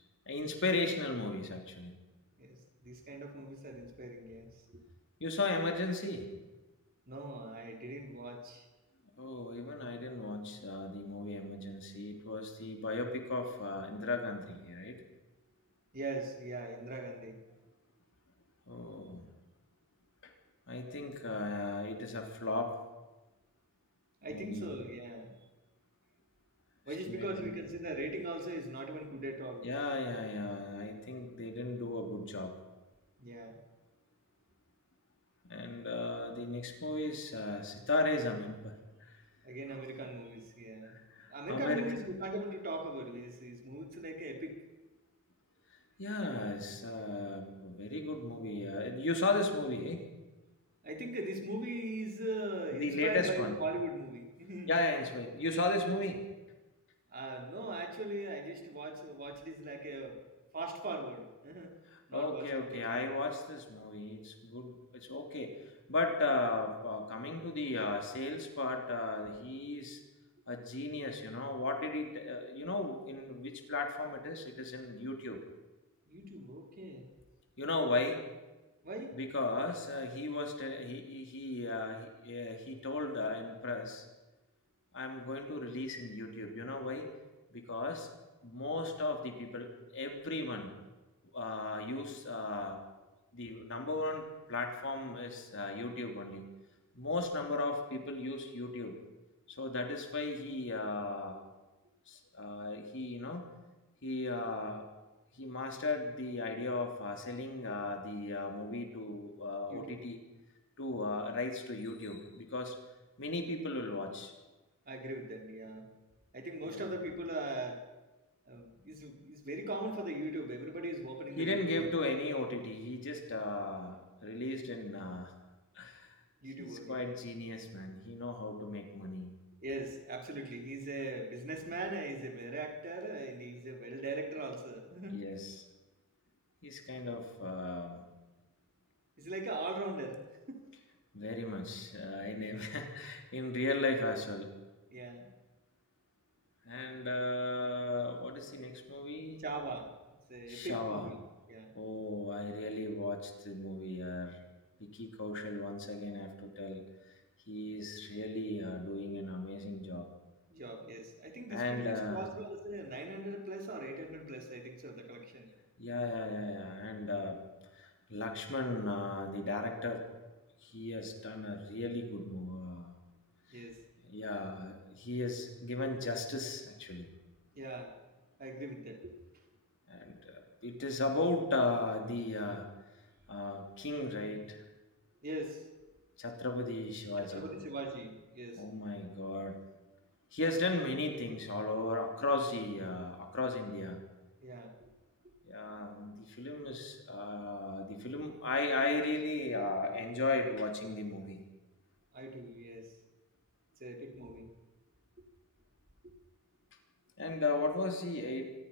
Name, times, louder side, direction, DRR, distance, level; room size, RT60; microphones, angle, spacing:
voice 1, 0.3-1.9 5.2-6.3 9.2-15.0 18.7-19.3 20.2-20.3 20.7-22.7 24.3-24.7 27.1-27.5 29.6-32.5 35.5-38.8 39.1-39.2 40.8-41.8 46.0-50.0 52.7-53.5 54.7-56.2 61.9-65.5 65.9-70.0 70.5-75.4 77.6-78.2 79.1-84.0 84.9-87.1 87.5-88.1 88.4-90.7 91.3-92.8 93.3-96.5 96.9-99.0 99.5-101.4 102.1-103.5 104.0-104.9 105.4-110.2 110.8-112.7 113.2-114.3 116.7-116.8 121.4-125.3 125.8-126.1 126.6-129.3 135.1-135.6 136.6-138.0 141.1-144.5 146.6-149.4 150.5-151.1 151.7-154.4 154.8-156.8 157.5-160.1 161.5-162.2 165.8-167.5 167.8-170.0 170.6-173.0 173.5-173.6 174.0-177.1 179.9-182.7 183.3-184.6 186.2-187.5 188.5-189.6 190.3-194.0 195.4-201.4 207.2-208.5, left 2 dB, 60° left, 3 dB, 3.3 m, -36 dB
voice 2, 2.4-4.5 7.1-8.6 15.9-17.4 24.2-25.3 26.9-29.6 33.2-33.6 39.4-40.9 41.3-44.5 50.8-54.7 57.1-60.2 60.5-61.7 62.1-63.0 76.1-77.1 78.8-79.2 109.7-110.0 114.9-115.9 116.3-117.8 118.5-121.9 126.4-127.3 129.6-135.3 139.2-140.2 140.5-140.6 144.9-145.3 149.4-149.9 150.3-151.2 151.5-151.7 160.5-165.5 173.5-173.8 177.5-177.9 178.4-179.1 185.2-185.6 187.2-188.6 194.4-194.9 202.1-202.9 203.8-204.5 206.0-206.1, right 1 dB, 45° right, 3 dB, 3.8 m, -41 dB
25.5 x 20.5 x 5.7 m, 1.1 s
head